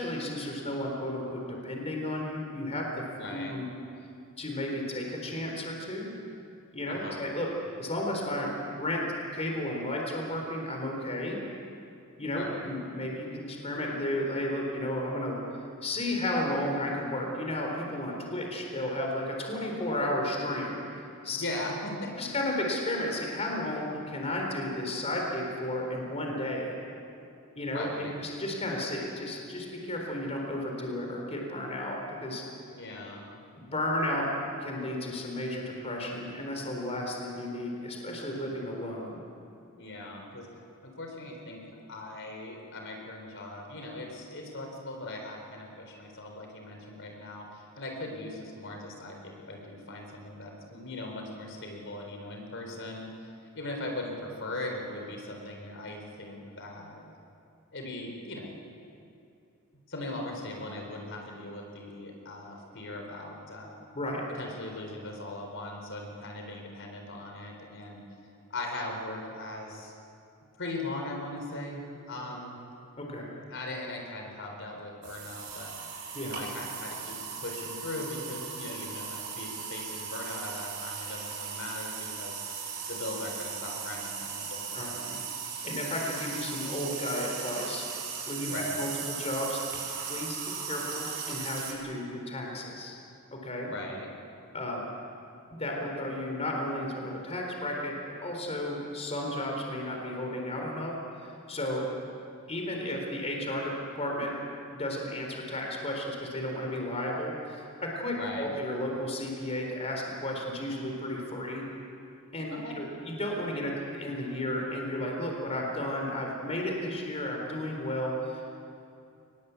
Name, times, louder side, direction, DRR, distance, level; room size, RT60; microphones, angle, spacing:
voice 1, 0.0-3.0 3.3-3.7 4.4-6.1 6.7-7.5 7.8-9.0 9.3-11.4 12.2-15.4 15.8-20.8 21.2-21.4 22.2-26.8 27.6-32.4 33.6-34.3 34.6-39.2 63.9-64.2 73.0-73.3 76.1-76.3 84.7-84.9 85.6-87.8 88.3-89.6 90.1-92.9 93.4-93.7 94.5-94.9 95.5-100.9 101.2-101.9 102.5-104.3 104.7-111.6 112.3-118.5, left 1 dB, 30° left, 1 dB, 4.0 m, -33 dB
voice 2, 3.1-3.6 6.9-7.3 12.3-12.7 21.4-22.1 27.7-28.1 32.7-33.3 39.8-40.5 40.8-41.6 41.9-57.0 57.7-58.5 59.9-63.8 64.3-68.0 68.5-69.9 70.6-72.6 73.5-75.7 76.2-82.4 82.9-85.2 88.5-88.8 93.7-94.2 108.1-108.5 112.6-112.7, left 2 dB, 60° left, 1 dB, 4.1 m, -39 dB
sound 1, 75.0-91.7, right 6 dB, 55° right, 5.4 m, -37 dB
24.5 x 21.0 x 8.4 m, 2.6 s
head